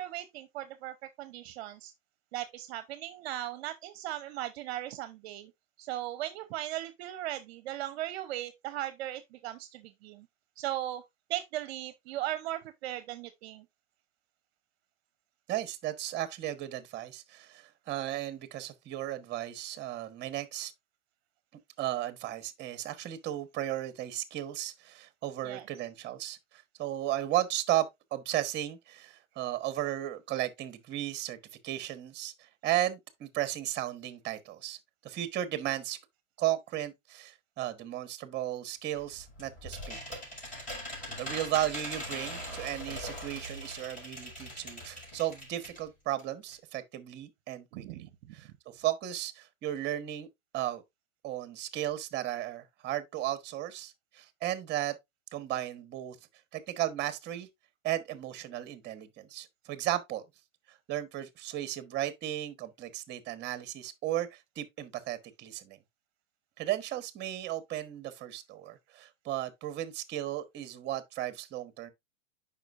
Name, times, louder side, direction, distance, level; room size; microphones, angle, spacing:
voice 1, 0.0-1.9 2.3-5.5 5.8-10.3 10.6-11.0 11.3-13.6 25.4-25.7 47.7-48.1, right 13 dB, 50° right, 0.9 m, -38 dB
voice 2, 15.5-20.7 21.8-31.4 31.6-36.0 36.4-40.2 41.1-48.0 48.3-48.5 48.7-50.3 50.5-50.8 51.2-55.0 55.3-56.2 56.5-57.5 57.8-60.2 60.7-65.8 66.6-71.9, right 13 dB, 25° right, 1.3 m, -35 dB
sound 1, 39.0-45.9 46.2-46.3 46.5-46.6, equal, 20° left, 4.8 m, -41 dB
9.0 x 5.6 x 2.5 m
hypercardioid pair, 125°, 39 cm